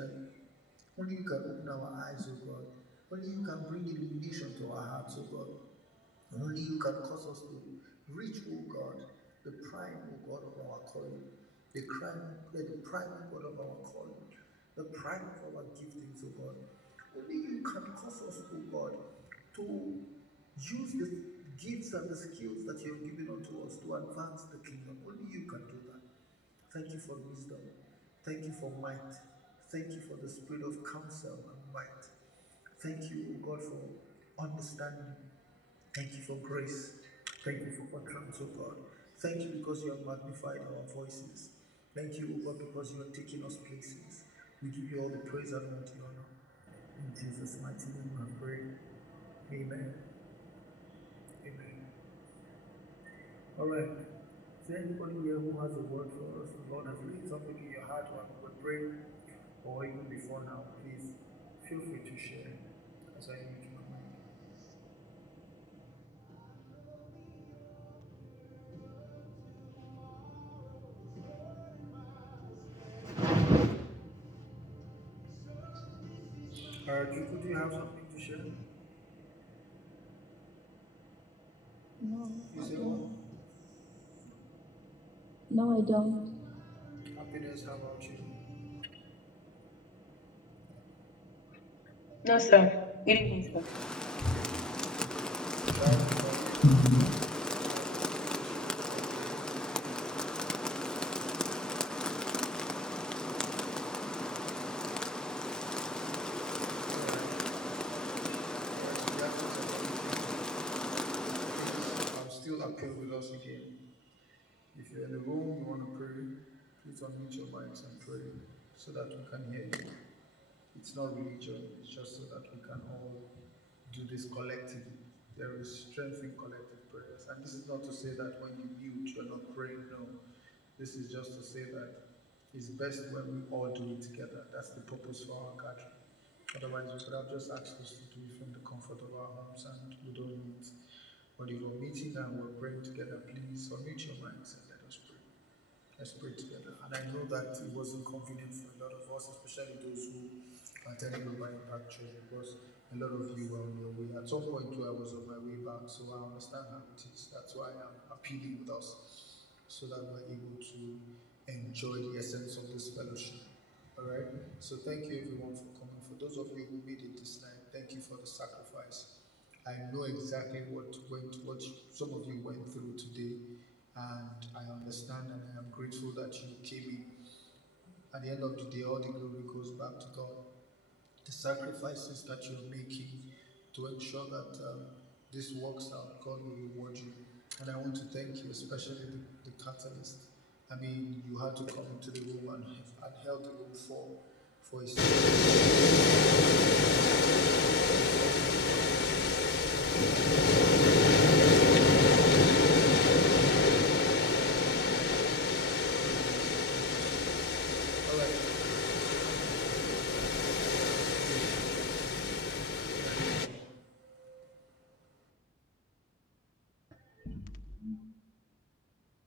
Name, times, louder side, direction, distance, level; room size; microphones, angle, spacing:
voice 1, 0.0-9.0 9.4-26.2 26.6-62.6 63.1-64.7 75.7-76.0 76.5-79.6 80.6-80.8 81.8-83.0 83.4-84.3 87.0-88.4 90.1-90.3 90.7-91.1 93.5-93.8 94.1-97.1 97.6-100.2 106.9-215.2, right 1 dB, 85° right, 6.8 m, -44 dB
voice 2, 47.2-47.5 48.8-48.9 49.3-49.4 51.2-51.3 52.7-52.9 53.3-53.6 55.2-55.3 58.9-59.0 59.3-59.8 62.6-62.7 63.2-63.3 64.3-64.6 65.1-65.2 66.3-77.9 78.2-78.6 79.2-79.3 80.1-80.2 81.9-83.1 83.9-84.0 84.8-84.9 85.5-89.1 89.6-89.7 91.3-91.6 92.1-92.3 106.8-108.4 217.8-218.0, equal, 25° right, 1.3 m, -39 dB
voice 3, 92.2-92.8 93.1-93.6 94.2-94.4 95.7-96.0 96.6-97.1 217.3-217.4, left 3 dB, 50° left, 1.4 m, -24 dB
Rain, 93.6-112.3, left 1 dB, 5° left, 0.8 m, -36 dB
sound 1, 195.0-213.5, left 3 dB, 65° left, 1.7 m, -27 dB
25.5 x 21.0 x 7.9 m
head